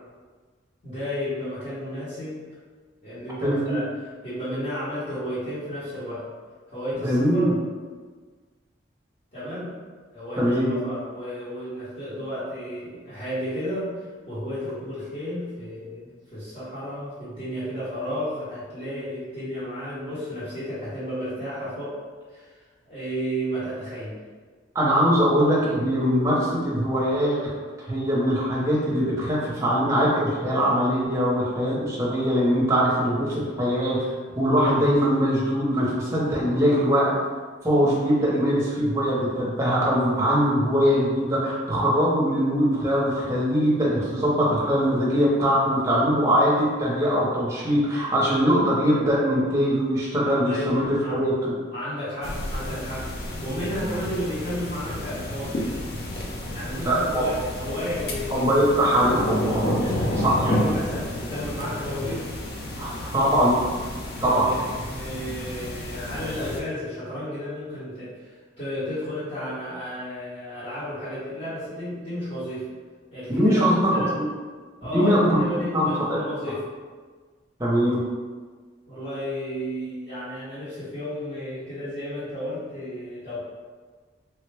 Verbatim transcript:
ده يبقى مكان مناسب. بيبقى ف... حلو. بيبقى منها عملت هوايتين في نفس الوقت، هواية السفر، جميل. تمام، هواية تمام. السفر و... وإنك تقضي وقت هادي كده، وهواية ركوب الخيل في في الصحراء، في الدنيا كده فراغ، هتلاقي الدنيا معاك، بص نفسيتك هتبقى مرتاحة فوق إيه ما تتخيل. انا عاوز اقول لك ان ممارسه الهوايات هي من الحاجات اللي بتخفف علينا عبء الحياه العمليه والحياه الاسريه، لان انت عارف ضغوط الحياه، والواحد دايما مشدود مش مصدق ان يلاقي وقت فاضي يبدا يمارس فيه هوايه بيحبها او يتعلم هوايه جديده تخرجه من المود ده وتخليه يبدا يظبط الحاله المزاجيه بتاعته وتعمله اعاده تهيئه او تنشيط عشان يقدر يبدا من تاني ويشتغل ايوه، ويستمر في ع- حياته. عندك حق، عندك حق. ومنها كمان اللي بيتكلم معانا كأفلام، يعني مثلا هو هواية ايه؟ الله يفتح عليكم والله. صح. يعني مثلا بتتكلم معاك كواليس. طبعا. طبعا. إيه، هل الألغاز الشطرنج ده ممكن ت- ت- تدخل انت عن آه، ألعاب والحاجات دي؟ لا، بس دي دي مش وظيفة. دي مش الكتابة وظيفة مثلا، المفروض. دي اه ممكن الكتابة دي ممكن تكون وظيفة. تمام. والله، يعني انا نفسي في يوم كده زي ما انت قلت، لو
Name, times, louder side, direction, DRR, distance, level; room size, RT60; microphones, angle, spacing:
voice 1, 0.8-2.5 3.0-3.9 4.2-6.2 6.7-7.5 9.3-9.8 10.1-21.9 22.3-22.5 22.9-24.1 50.4-51.2 51.7-55.7 56.5-58.5 59.7-62.3 64.2-68.1 68.6-72.7 73.1-74.2 74.8-76.6 78.9-83.4, equal, 35° left, -14 dB, 1.0 m, -32 dB
voice 2, 3.4-3.8 7.0-7.5 10.4-10.7 24.7-27.5 27.9-34.0 34.4-37.1 37.6-51.5 56.8-57.2 58.3-59.8 60.2-60.5 62.8-63.6 64.2-64.5 73.3-74.3 74.9-75.4 75.7-76.2 77.6-78.0, equal, 15° right, -6 dB, 0.7 m, -22 dB
sound 1, 52.2-66.6, left 1 dB, 55° left, 0.5 m, -31 dB
3.2 x 2.1 x 3.3 m, 1.5 s
head